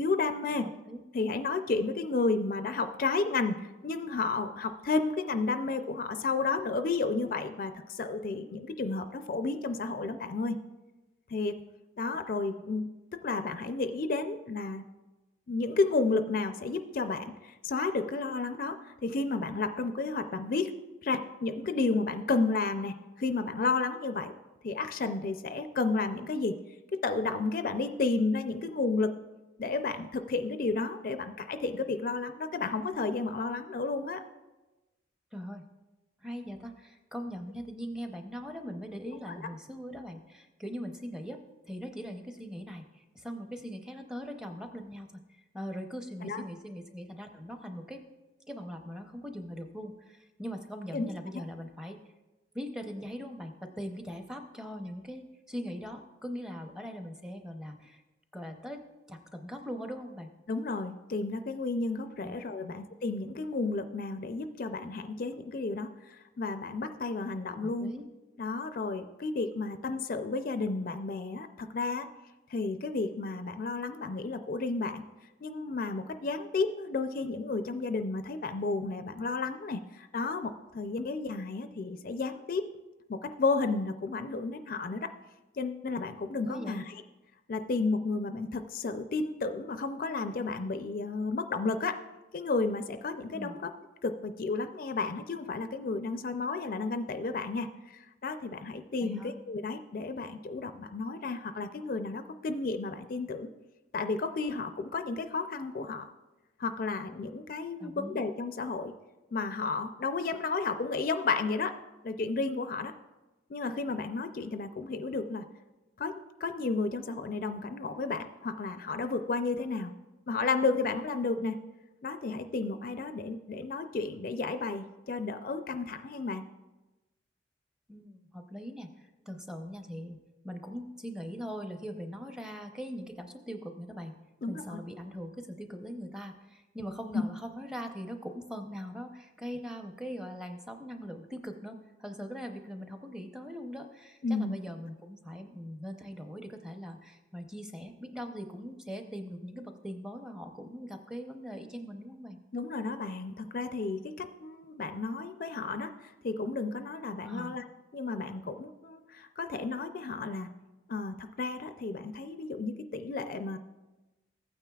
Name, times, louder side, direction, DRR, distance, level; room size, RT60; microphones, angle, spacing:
voice 1, 0.0-0.7 1.1-10.6 11.3-11.6 12.0-14.8 15.5-20.7 21.0-24.3 24.6-26.5 27.0-29.1 29.6-34.2 46.2-46.4 50.9-51.4 60.5-67.9 68.4-72.1 72.5-75.1 75.4-82.7 83.1-85.1 85.6-87.0 87.5-92.0 92.3-93.6 94.0-103.5 103.9-106.1 106.6-108.9 109.3-111.8 112.0-112.9 113.5-115.4 116.0-119.9 120.3-121.6 122.0-126.4 134.4-134.8 144.2-144.6 152.5-157.6 157.9-160.5 160.9-163.6, left 3 dB, 45° left, 9 dB, 0.4 m, -32 dB
voice 2, 0.6-1.0 35.3-35.6 36.2-41.4 41.6-48.0 48.5-52.0 52.5-58.0 58.3-60.3 62.2-62.8 67.6-68.1 86.4-86.8 93.3-93.6 99.0-99.4 107.8-108.3 127.9-130.2 130.4-134.1 134.5-152.4 157.2-157.6, equal, 5° right, 5 dB, 0.6 m, -41 dB
15.0 x 9.0 x 2.3 m, 1.1 s
head